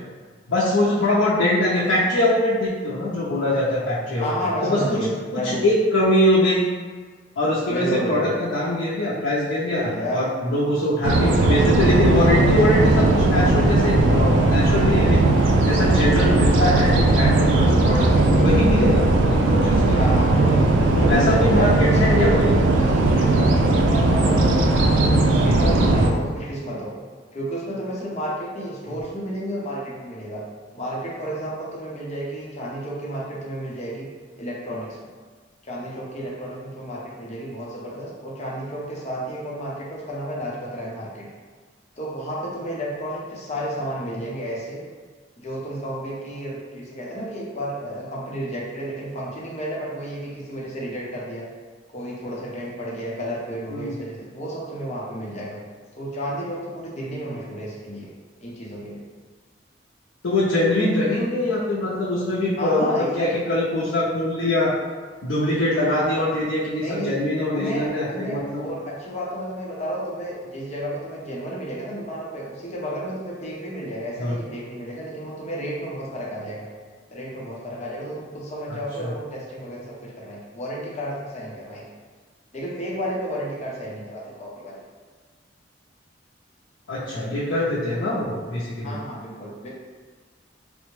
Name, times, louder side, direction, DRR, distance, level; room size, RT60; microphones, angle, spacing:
voice 1, 0.5-4.3 4.6-5.0 5.3-6.6 7.4-20.1 21.0-22.4 53.7-53.9 60.2-64.7 65.2-68.6 74.2-74.4 78.7-79.1 86.9-88.9, left 1 dB, 80° left, -8 dB, 0.6 m, -23 dB
voice 2, 4.2-5.6 7.7-8.3 9.9-10.5 17.6-18.0 19.9-20.6 21.0-22.5 22.7-26.9 27.3-30.4 30.7-34.1 34.4-35.0 35.6-41.3 42.0-44.8 45.4-51.5 51.9-55.6 55.9-58.1 58.4-59.0 62.6-63.4 66.8-67.2 67.5-76.7 77.1-81.9 82.5-84.8 88.8-89.7, equal, 40° left, -4 dB, 0.7 m, -31 dB
sound 1, 11.0-26.1, right 2 dB, 85° right, 0.4 m, -18 dB
3.4 x 2.1 x 3.1 m, 1.5 s
head